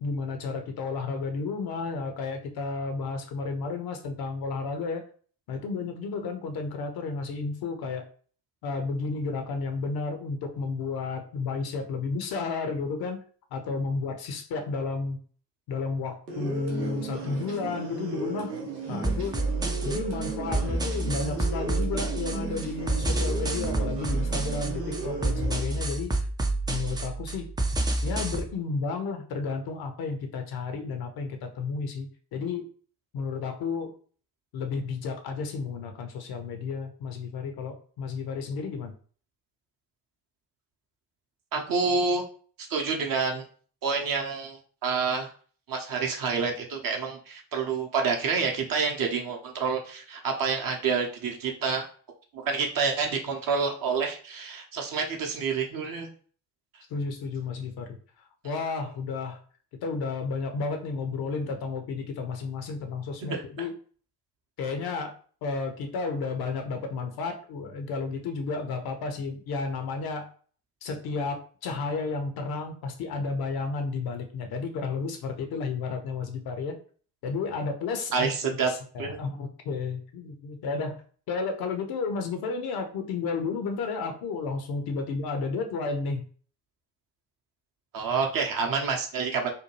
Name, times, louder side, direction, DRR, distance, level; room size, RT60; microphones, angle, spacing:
voice 1, 0.0-5.0 5.5-8.0 8.6-13.2 13.5-15.2 15.7-18.6 18.9-19.3 19.8-26.1 26.7-27.5 28.0-32.7 33.1-33.9 34.5-38.9 56.9-59.4 59.8-63.7 64.6-65.1 65.4-70.3 70.8-76.8 77.2-86.2, left 4 dB, 50° left, 6 dB, 0.6 m, -32 dB
sound 1, 16.3-25.6, right 4 dB, 90° right, 0.6 m, -35 dB
sound 2, 19.0-28.4, right 2 dB, 10° right, 0.4 m, -29 dB
voice 2, 41.5-42.2 42.6-43.4 43.8-45.3 45.7-51.9 52.3-56.1 63.2-63.4 78.1-78.7 79.0-79.2 87.9-89.5, right 5 dB, 45° right, 2 dB, 0.8 m, -28 dB
2.7 x 2.2 x 2.9 m, 0.44 s
figure-of-eight pair, 45°, 47 cm